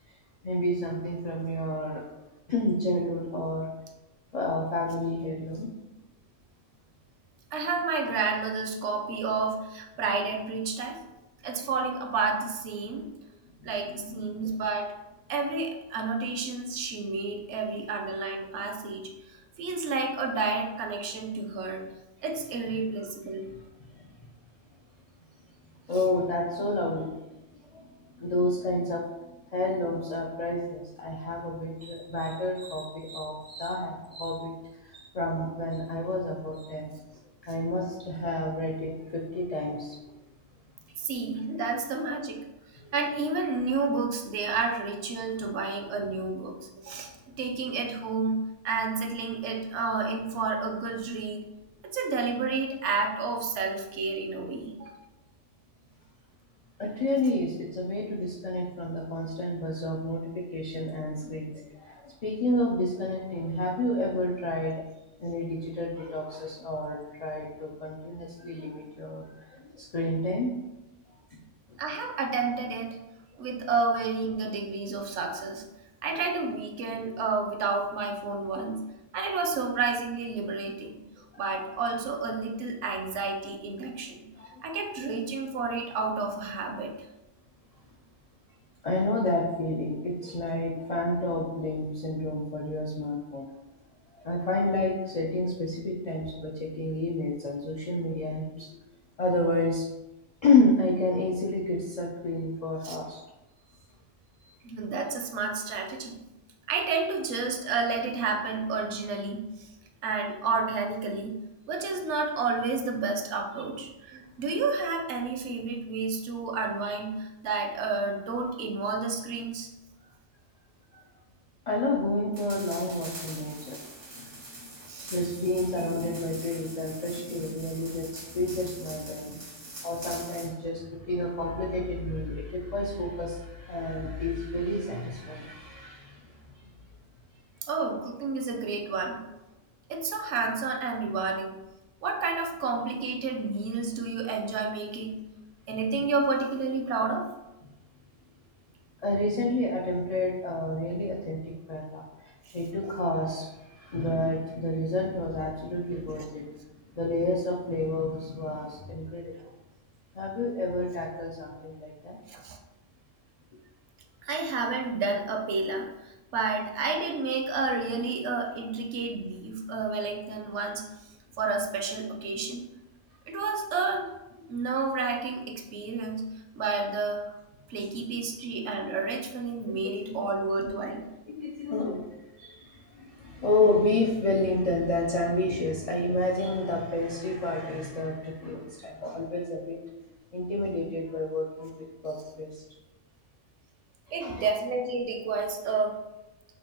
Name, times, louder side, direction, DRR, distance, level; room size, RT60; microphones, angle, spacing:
voice 1, 0.4-2.0 2.5-3.7 4.3-5.7 13.6-14.3 17.5-17.6 23.5-24.1 25.9-27.3 27.7-27.8 28.2-29.1 29.5-34.6 34.9-36.9 37.4-40.0 56.8-64.8 65.2-70.5 71.3-71.4 71.7-71.8 84.4-84.6 88.8-93.5 94.2-98.8 99.2-99.9 100.4-103.2 120.9-121.0 121.7-124.4 125.0-136.2 149.0-156.5 156.9-159.5 160.1-162.2 179.7-179.8 180.0-180.2 180.6-180.7 181.3-182.1 182.4-189.8 190.3-192.6 194.2-194.5, left 2 dB, 80° left, -1 dB, 0.3 m, -30 dB
voice 2, 7.5-11.0 11.4-13.1 13.6-14.9 15.3-21.9 22.2-23.5 41.0-42.4 42.9-51.5 51.8-54.9 61.2-61.3 71.8-73.0 73.4-75.6 76.0-78.8 79.1-81.0 81.4-84.3 84.6-86.9 102.8-103.0 104.6-106.2 106.7-109.7 110.0-111.3 111.7-119.7 124.9-125.1 137.6-139.2 139.9-141.6 142.0-145.2 145.7-147.3 152.5-152.6 162.3-162.6 164.2-171.1 171.4-172.6 173.3-174.1 174.4-176.2 176.6-177.3 177.7-181.1 188.4-188.5 194.1-196.0, right 4 dB, 75° right, 4 dB, 0.9 m, -30 dB
sound 1, 122.3-130.5, right 2 dB, 90° right, 1.7 m, -44 dB
5.2 x 2.3 x 2.8 m, 0.99 s
omnidirectional pair, 1.3 m